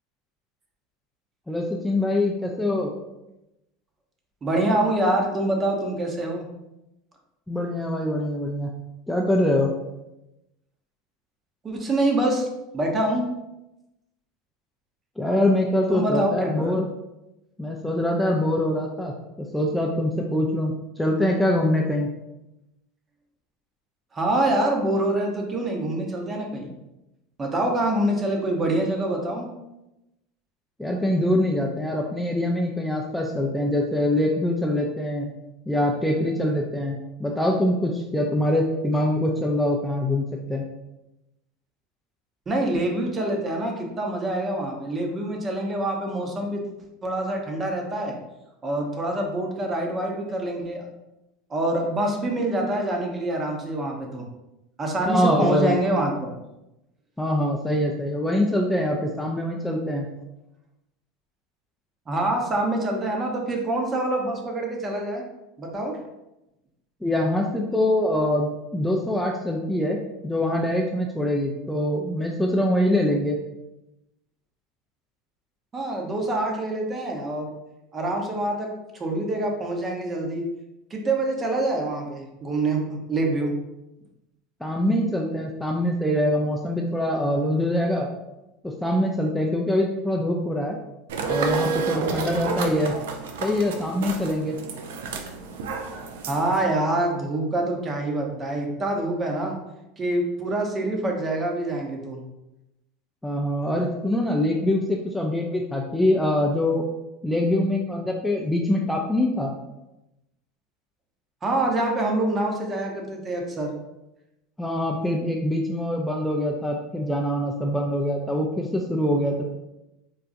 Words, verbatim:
Hello Sachin भाई, कैसे हो? बढ़िया हूँ यार। तुम बताओ, तुम कैसे हो? बढ़िया भाई, बढ़िया बढ़िया। क्या कर रहे हो? कुछ नहीं, बस बैठा हूँ। क्या यार, मैं कल तुम सोच रहा बताओ था यार, क्या कर रहे हो? बोर मैं सोच रहा था यार, बोर हो रहा था तो सोच रहा तुमसे पूछ लूं। चलते हैं क्या घूमने कहीं? हाँ यार, बोर हो रहे हैं तो क्यों नहीं, घूमने चलते हैं ना कहीं। बताओ कहाँ घूमने चले, कोई बढ़िया जगह बताओ। यार कहीं दूर नहीं जाते हैं यार, अपने एरिया में ही कहीं आसपास चलते हैं, जैसे लेक व्यू चल लेते हैं या टेकरी चल लेते हैं। बताओ तुम कुछ, या तुम्हारे दिमाग में कुछ चल रहा हो कहाँ घूम सकते हैं। नहीं, लेक व्यू चल लेते हैं ना, कितना मजा आएगा वहां पे। लेक व्यू में चलेंगे, वहां पे मौसम भी थोड़ा सा ठंडा रहता है। और थोड़ा सा बोट का राइड वाइड भी कर लेंगे। और बस भी मिल जाता है जाने के लिए आराम से वहां पे, तो आसानी से हाँ पहुंच वही। जाएंगे वहां पर। हाँ हाँ, सही है सही है, वहीं चलते हैं या फिर शाम में वहीं चलते हैं। हाँ, शाम में चलते हैं ना, तो फिर कौन सा वाला बस पकड़ के चला जाए, बताओ। यहाँ से तो दो सौ आठ चलती है, जो वहाँ डायरेक्ट हमें छोड़ेगी, तो मैं सोच रहा हूँ वही ले लेंगे। हाँ, दो से आठ ले लेते हैं और आराम से वहां तक छोड़ भी देगा, पहुंच जाएंगे जल्दी। कितने बजे चला जाए वहां पे घूमने, लेक व्यू? शाम में ही चलते हैं, शाम में सही रहेगा, मौसम भी थोड़ा लूज हो जाएगा। तो शाम में चलते हैं, क्योंकि अभी थोड़ा धूप हो रहा है और वहाँ पे तो ठंडा रहता ही है। सही है, शाम में ही चलेंगे। हाँ यार, धूप का तो क्या ही बताए, इतना धूप है ना कि पूरा सिर ही फट जाएगा अभी जाएंगे तो। हाँ हाँ, और सुनो ना, लेक व्यू से कुछ अपडेट भी था कि अ, जो लेक व्यू में अंदर पे बीच में टापू नहीं था। हाँ, जहाँ पे हम लोग नाव से जाया करते थे अक्सर। हाँ हाँ, फिर एक बीच में वो बंद हो गया था, फिर जाना आना सब बंद हो गया था, वो फिर से शुरू हो गया था।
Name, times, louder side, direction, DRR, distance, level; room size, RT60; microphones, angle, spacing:
voice 1, 1.5-2.9 7.5-8.7 9.1-9.7 15.2-16.9 17.6-19.1 19.5-22.1 30.8-35.3 35.7-40.2 40.5-40.6 55.1-55.8 57.2-60.0 67.0-70.0 70.2-73.4 84.6-88.1 88.6-90.8 91.3-92.9 93.4-94.6 103.2-106.9 107.2-109.5 114.6-119.4, left 1 dB, 5° left, 0 dB, 0.4 m, -24 dB
voice 2, 4.4-6.5 11.6-12.5 12.7-13.3 15.9-16.8 24.1-26.7 27.4-29.5 42.5-46.6 47.0-48.2 48.6-50.9 51.5-54.3 54.8-56.4 62.1-65.2 65.6-66.0 75.7-77.5 77.9-78.7 79.0-80.5 80.9-83.6 96.3-99.6 100.0-102.2 111.4-113.7, right 1 dB, 30° right, 1 dB, 0.7 m, -25 dB
sound 1, 91.1-96.6, right 5 dB, 80° right, 0.4 m, -30 dB
3.9 x 2.3 x 2.5 m, 0.93 s
hypercardioid pair, 95°, 0 cm